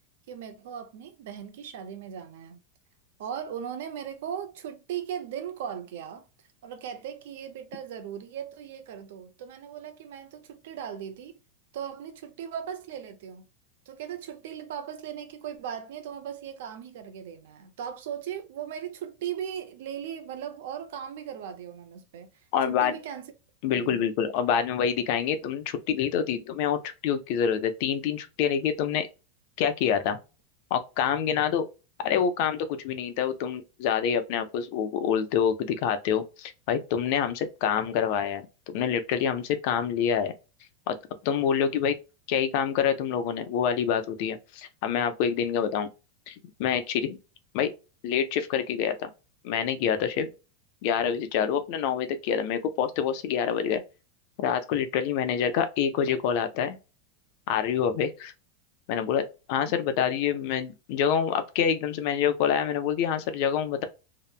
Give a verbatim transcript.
कि मेरे को अपनी बहन की शादी में जाना है। और उन्होंने मेरे को छुट्टी के दिन कॉल किया और वो कहते कि ये बेटा ज़रूरी है तो ये कर दो। तो मैंने बोला कि मैं तो छुट्टी डाल दी थी, तो अपनी छुट्टी वापस ले लेती हूँ। तो कहते छुट्टी ले- वापस लेने की कोई बात नहीं है, तुम्हें बस ये काम ही करके देना है। तो आप सोचिए, वो मेरी छुट्टी भी ले ली, मतलब और काम भी करवा दिया उन्होंने उस पे। और छुट्टी भी बाद कैंसिल। बिल्कुल बिल्कुल, और बाद में वही दिखाएंगे तुमने छुट्टी ली तो थी, तुम्हें और छुट्टियों की जरूरत है, तीन तीन छुट्टियां लेके तुमने क्या किया था। और काम गिना दो। अरे वो काम तो कुछ भी नहीं था, वो तुम ज्यादा ही अपने आप को वो बोलते हो, दिखाते हो। भाई तुमने हमसे काम करवाया है, तुमने लिटरली हमसे काम लिया है। और अब तुम बोल रहे हो कि भाई क्या ही काम करा है तुम लोगों ने, वो वाली बात होती है। अब मैं आपको एक दिन का बताऊं। मैं एक्चुअली भाई लेट शिफ्ट करके गया था। मैंने किया था शिफ्ट ग्यारह बजे चालू, अपने नौ बजे तक किया था, मेरे को पहुंचते पहुंचते ग्यारह बज गए। रात को लिटरली मैनेजर का एक बजे कॉल आता है, आ रही हो अबे। मैंने बोला हाँ सर बता दीजिए, मैं जगह हूँ। अब क्या एकदम से मैनेजर कॉल आया, मैंने बोल दिया हाँ सर जगह हूँ, बता।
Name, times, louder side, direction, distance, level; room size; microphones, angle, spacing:
voice 1, 0.3-2.6 3.2-6.3 6.6-11.4 11.7-13.4 13.9-22.3 22.7-23.3 23.7-24.0, right 9 dB, 75° right, 0.6 m, -38 dB
voice 2, 22.5-22.9 23.6-29.1 29.6-30.2 30.7-31.7 32.0-40.3 40.9-41.0 41.2-41.9 42.3-45.9 46.3-47.2 47.5-47.7 48.0-49.1 49.4-50.3 50.8-53.8 54.4-56.8 57.5-58.3 58.9-63.8, left 8 dB, 55° left, 0.5 m, -26 dB
2.9 x 2.1 x 2.3 m
supercardioid pair, 155°, 0 cm